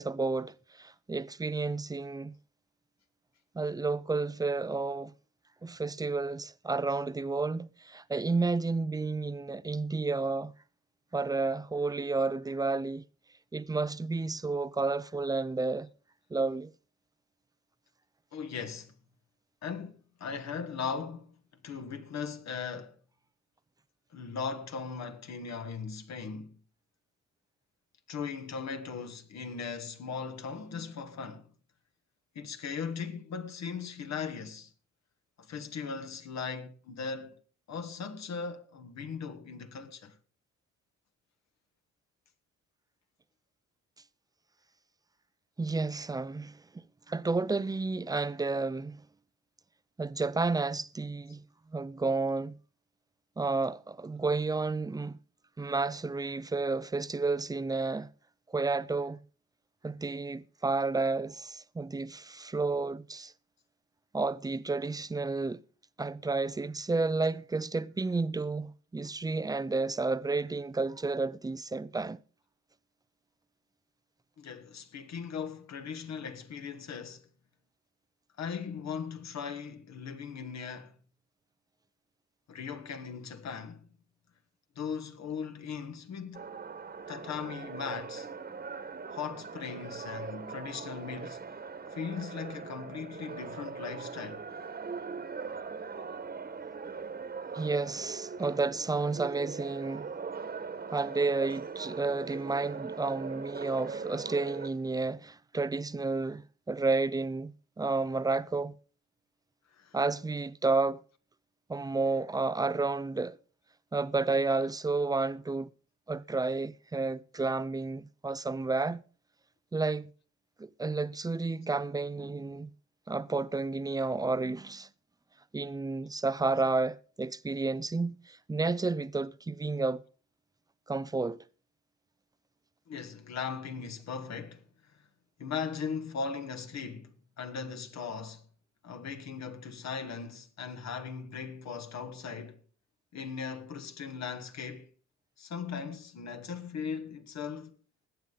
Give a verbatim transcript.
about experiencing uh, local fe- of festivals around the world. I imagine being in India or uh, Holi or Diwali. It must be so colorful and uh, lovely. Oh, yes. And I had loved to witness a La Tomatina in Spain, throwing tomatoes in a small town just for fun. It's chaotic but seems hilarious. Festivals like that are such a window in the culture. Yes, um, uh, totally. And um, uh, Japan has the uh, gone uh, Goyon Masuri fe- festivals in uh, Kyoto, the paradise, the floats, or the traditional attires. It's uh, like uh, stepping into history and uh, celebrating culture at the same time. Yeah, speaking of traditional experiences, I want to try living in a ryokan in Japan. Those old inns with tatami mats, hot springs, and traditional meals feels like a completely different lifestyle. Yes, oh, that sounds amazing. And uh, it uh, remind um, me of uh, staying in a traditional raid in uh, Morocco. As we talk uh, more uh, around, uh, but I also want to uh, try uh, climbing or somewhere like a luxury campaign in uh, Patagonia or it's in Sahara, experiencing nature without giving up comfort. Yes, glamping is perfect. Imagine falling asleep under the stars, uh, waking up to silence, and having breakfast outside in a pristine landscape. Sometimes nature feels itself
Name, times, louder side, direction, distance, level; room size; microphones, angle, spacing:
voice 1, 0.0-2.3 3.5-5.1 5.6-10.5 11.1-13.0 13.5-15.9 16.3-16.7 45.6-49.0 50.0-51.4 51.7-52.6 53.4-55.2 55.6-58.1 58.5-59.2 59.8-63.3 64.1-65.6 66.0-72.2 97.5-100.1 100.9-108.7 109.9-111.0 111.7-113.4 113.9-115.7 116.1-119.0 119.7-120.1 120.6-122.7 123.1-124.9 125.5-130.0 130.9-131.4, right 3 dB, 15° right, 0.5 m, -31 dB
voice 2, 18.3-18.9 19.6-21.4 21.6-22.9 24.1-26.6 28.1-31.5 32.3-34.7 35.4-37.4 37.7-40.2 74.4-77.3 78.4-80.9 82.5-83.9 84.7-86.5 87.1-88.3 89.1-91.4 91.9-94.5 109.7-110.0 132.9-134.6 135.4-138.4 138.8-142.6 143.1-144.9 145.4-147.7, left 6 dB, 65° left, 1.5 m, -38 dB
sound 1, 86.3-104.7, right 5 dB, 30° right, 1.4 m, -41 dB
20.0 x 8.0 x 4.0 m
cardioid pair, 90°, 30 cm